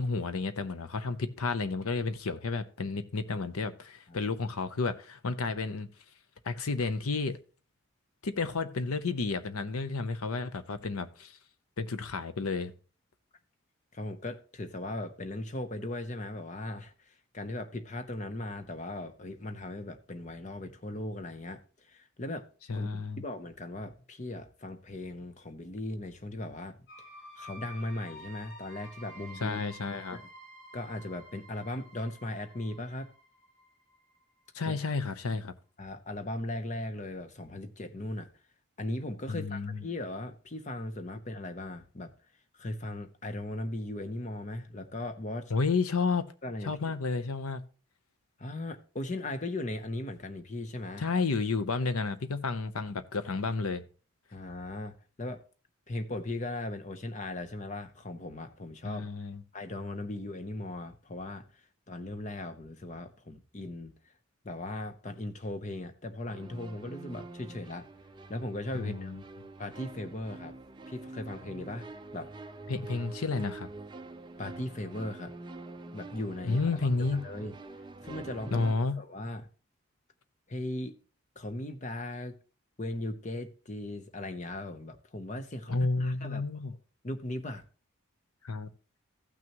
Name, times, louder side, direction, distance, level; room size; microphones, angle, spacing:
voice 1, 0.0-5.9 6.4-7.4 8.2-11.4 11.8-12.7 22.7-23.2 29.4-30.2 34.5-35.5 39.3-39.8 45.5-46.2 46.6-47.6 51.0-53.8 58.8-59.4 68.7-69.2 72.7-73.7 76.4-77.2 78.5-79.0 85.7-86.7 88.4-88.7, left 4 dB, 90° left, 0.8 m, -31 dB
voice 2, 13.9-22.5 22.7-26.8 27.4-29.6 30.1-30.3 30.7-33.1 34.6-34.8 35.8-38.3 38.8-42.1 42.5-45.5 46.4-46.9 48.4-51.1 54.3-55.4 55.9-59.1 59.5-64.1 64.4-67.9 68.3-69.1 69.6-70.5 70.9-71.9 72.1-72.3 74.4-75.3 75.9-76.6 77.0-77.6 78.0-79.5 80.5-81.0 81.4-82.3 82.8-86.8 87.0-87.6, left 1 dB, 35° left, 0.8 m, -38 dB
sound 1, 26.9-34.5, equal, 50° left, 4.1 m, -50 dB
sound 2, 66.3-78.7, right 2 dB, 20° right, 0.5 m, -45 dB
15.0 x 6.1 x 3.0 m
head